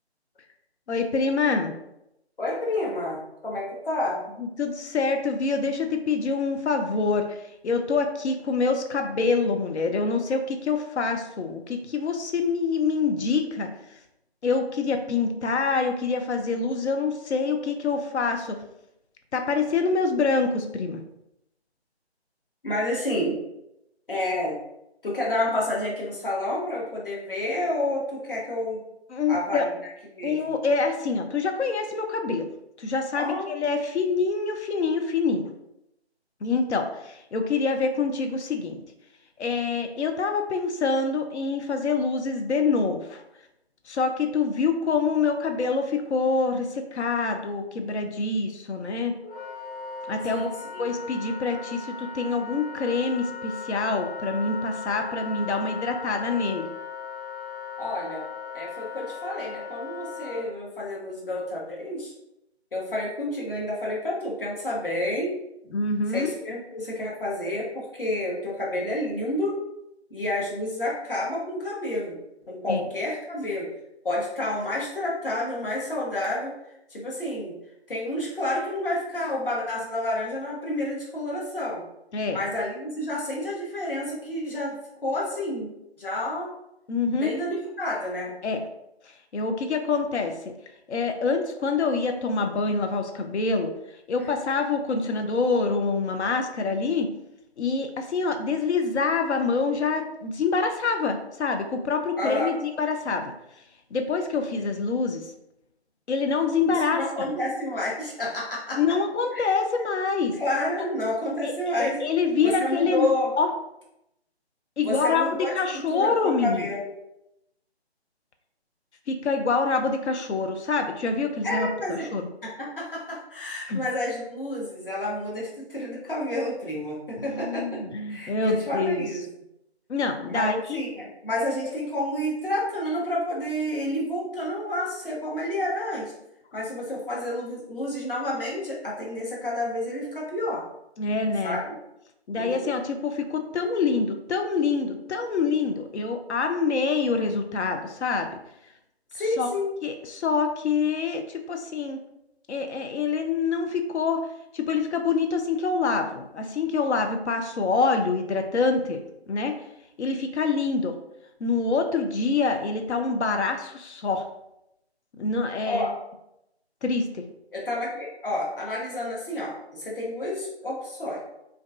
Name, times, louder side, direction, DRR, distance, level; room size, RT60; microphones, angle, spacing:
voice 1, 0.9-1.7 4.4-13.7 14.4-18.6 19.3-21.0 29.1-29.7 30.2-32.5 32.8-35.4 36.4-38.8 39.4-43.2 43.9-49.1 50.1-50.5 50.8-56.7 65.7-66.3 72.7-72.8 82.1-82.4 86.9-87.3 88.4-88.6 89.3-90.5 90.9-93.7 94.1-97.1 97.6-103.3 103.9-105.3 106.1-107.3 108.8-110.4 111.4-113.1 113.4-113.5 114.8-116.7 119.1-122.3 123.7-123.8 127.2-129.1 129.9-130.8 141.0-141.6 142.3-148.3 149.4-149.5 149.8-152.0 152.5-154.3 154.5-159.0 159.3-159.6 160.0-161.0 161.4-164.3 165.2-165.9 166.8-167.2, left 4 dB, 80° left, 5 dB, 0.5 m, -26 dB
voice 2, 2.4-4.2 22.6-23.4 24.1-24.6 25.0-28.8 29.3-29.7 30.1-30.6 33.2-33.5 50.3-50.8 57.8-58.2 58.5-62.1 62.7-65.3 66.1-69.6 70.1-72.2 72.5-73.7 74.0-76.5 76.9-77.5 77.9-81.8 82.3-84.8 85.0-85.7 86.0-86.5 87.1-88.3 102.2-102.6 107.0-108.8 109.3-109.5 110.4-112.0 112.4-113.3 114.8-116.9 121.4-122.1 122.4-127.8 128.1-129.2 130.3-136.0 136.5-140.6 141.4-141.6 142.3-142.7 149.1-149.7 165.7-165.9 167.5-171.2, left 1 dB, 55° left, -4 dB, 0.8 m, -29 dB
Wind instrument woodwind instrument, 49.2-60.4, left 6 dB, 20° left, 0.6 m, -37 dB
2.4 x 2.2 x 2.3 m, 0.85 s
figure-of-eight pair, 165°, 33 cm